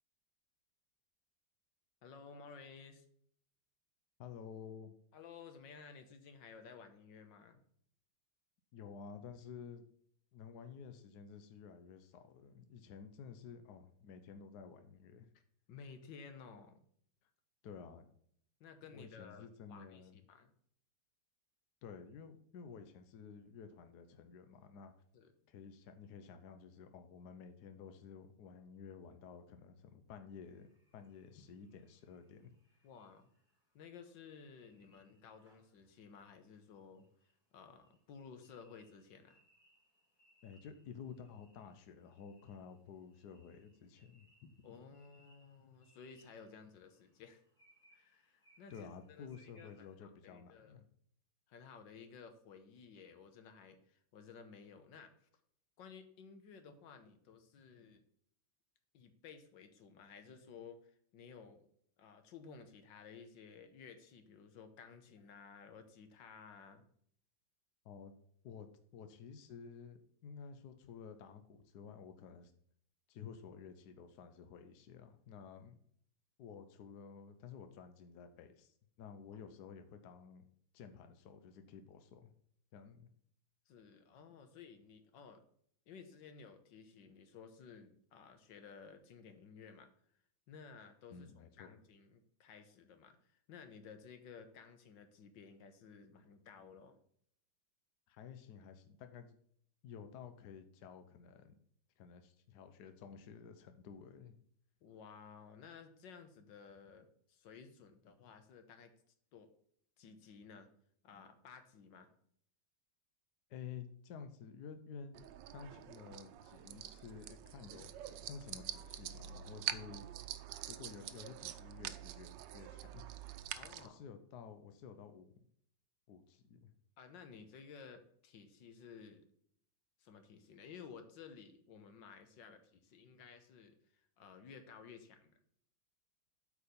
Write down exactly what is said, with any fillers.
Hello, Morris。Hello，Hello，怎么样啊？你最近还有在玩音乐吗？有啊，但是能玩音乐的时间真是越来越少了。以前真的是哦，每天都在玩音乐。每天哦，对啊，那跟你我以前是真的，的滑一起吗？对，因为因为我以前是乐团的成员嘛，那是，可以想，你可以想象，就是哦，我们每天都是玩音乐，玩到可能什么半夜半夜十一点、十二点。哇，那个是你们高中时期吗？还是说，呃，步入社会之前啊？哎，就一路到大学，然后快要步入社会之前。哦，所以才有这样子的时间。那其实对啊，真的步入是一个社会之后很好的就比较难了。一个很好的一个回忆耶，我真的还我真的没有。那关于音乐的话，你都是以贝斯为主吗？还是说你有啊、呃触碰其他的一些乐器，比如说钢琴啊，然后吉他啊？哦，我我其实应该说，除了打鼓之外，我可能是几乎所有乐器都算是会一些啊。那我除了，但是我专精在贝斯，那我有时候也会当键盘手，就是 keyboard 手这样。是哦，所以你哦，因为之前你有提起你说是啊、学的经典音乐嘛，那都是嗯，从没错。钢琴开始的嘛，那你的这个钢琴的级别应该是蛮高咯。还行还行，大概有到可以教可能可能小学、中学的程度而已。哇哦，那这样子的水准的话是大概多几级呢？啊、八级吗？诶，这样子，因为因为钢琴的级是看有分什么体系嘛，然后是如果有有些体系是越级越越强，我是哦，有到我是有到五五级。啊，那你这个体系是什么体系呢？因为我这里我们马来西亚的体系应该是呃越高越强的。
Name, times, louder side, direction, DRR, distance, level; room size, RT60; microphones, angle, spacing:
voice 1, 2.0-3.0 5.1-7.6 15.3-15.4 15.7-16.8 18.6-20.5 25.1-25.3 31.4-31.5 32.8-33.3 33.7-37.1 37.5-39.4 44.4-47.4 47.9-50.8 51.5-55.1 55.8-58.0 58.9-61.7 62.0-66.8 79.3-79.4 83.7-85.4 85.9-89.9 90.5-97.0 104.8-108.9 109.3-109.5 110.0-110.7 111.0-112.1 123.5-124.0 127.0-129.2 130.0-135.4, left 6 dB, 85° left, 8 dB, 1.7 m, -55 dB
voice 2, 4.2-4.9 8.7-9.8 10.3-15.3 17.6-18.1 18.9-20.2 21.8-24.9 25.5-32.5 40.4-44.3 48.7-50.8 67.8-68.1 68.4-72.5 73.1-75.8 76.4-80.4 80.7-82.3 82.7-83.1 91.1-91.7 98.1-99.3 99.8-101.5 102.0-104.4 113.5-115.2 115.5-120.1 120.7-123.0 123.8-125.3 126.1-126.7, left 6 dB, 70° left, 7 dB, 1.3 m, -52 dB
sound 1, 30.4-49.9, equal, 55° left, 4.8 m, -73 dB
sound 2, 115.1-123.9, right 12 dB, 80° right, 1.3 m, -46 dB
8.5 x 4.8 x 5.2 m, 0.65 s
omnidirectional pair, 1.9 m